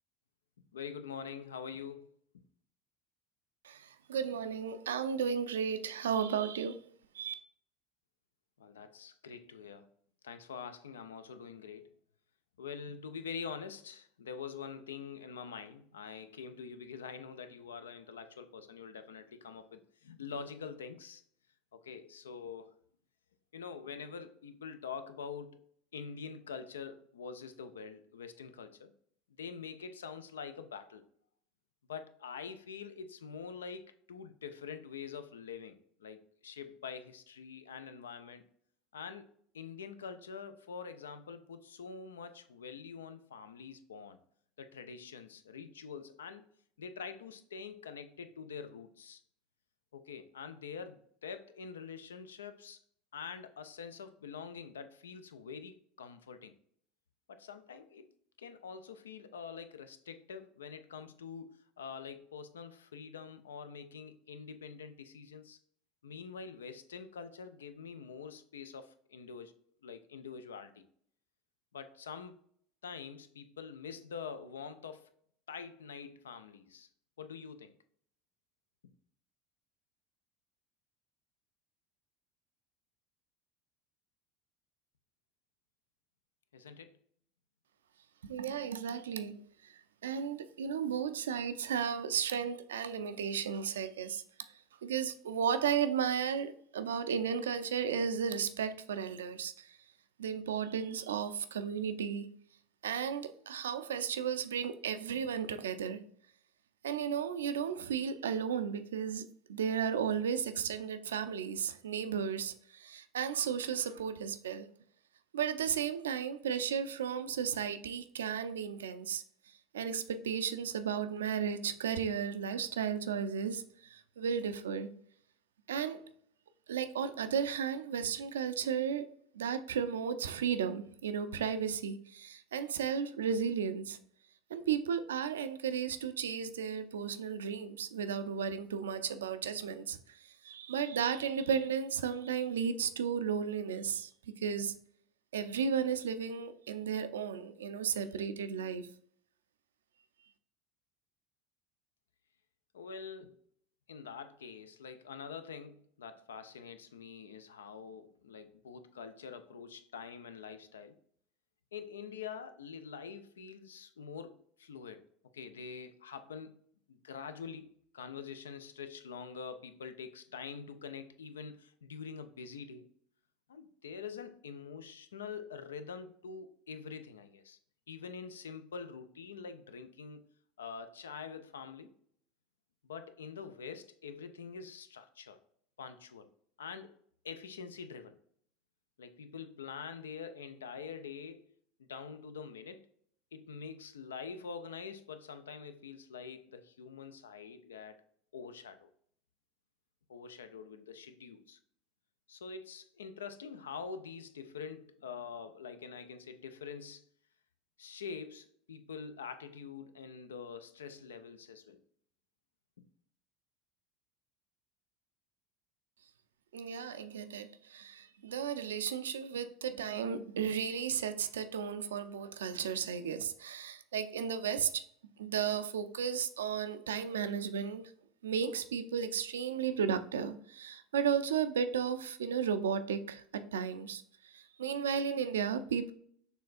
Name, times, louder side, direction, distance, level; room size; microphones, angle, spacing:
voice 1, 0.6-2.4 8.6-9.9 10.2-11.9 12.6-21.2 21.7-22.7 23.5-28.9 29.4-31.0 31.9-38.4 38.9-39.3 39.5-44.2 44.6-46.4 46.8-49.2 49.9-52.8 53.1-56.5 57.3-58.1 58.4-65.6 66.0-69.5 69.8-70.8 71.7-72.4 72.8-75.1 75.5-76.9 77.2-77.7 78.8-78.9 86.5-87.0 152.7-153.4 153.9-160.9 161.7-165.0 165.3-166.5 166.9-172.9 173.5-177.6 177.9-180.2 180.6-181.9 182.8-185.4 185.8-186.3 186.6-186.9 187.2-188.2 189.0-191.5 191.8-192.8 193.3-198.0 198.3-198.9 200.1-201.6 202.3-207.0 207.8-211.8 212.8-212.9, left 6 dB, 75° left, 0.4 m, -45 dB
voice 2, 3.6-6.8 7.1-7.3 88.2-94.2 94.8-99.8 100.2-102.3 102.8-106.0 106.8-114.7 115.3-119.2 119.7-124.9 125.7-126.0 126.7-129.1 129.3-134.0 134.5-144.1 144.4-144.7 145.3-148.9 216.5-224.8 225.2-227.8 228.2-235.9, right 7 dB, 75° right, 0.3 m, -34 dB
6.3 x 3.3 x 2.4 m
figure-of-eight pair, 70°, 0 cm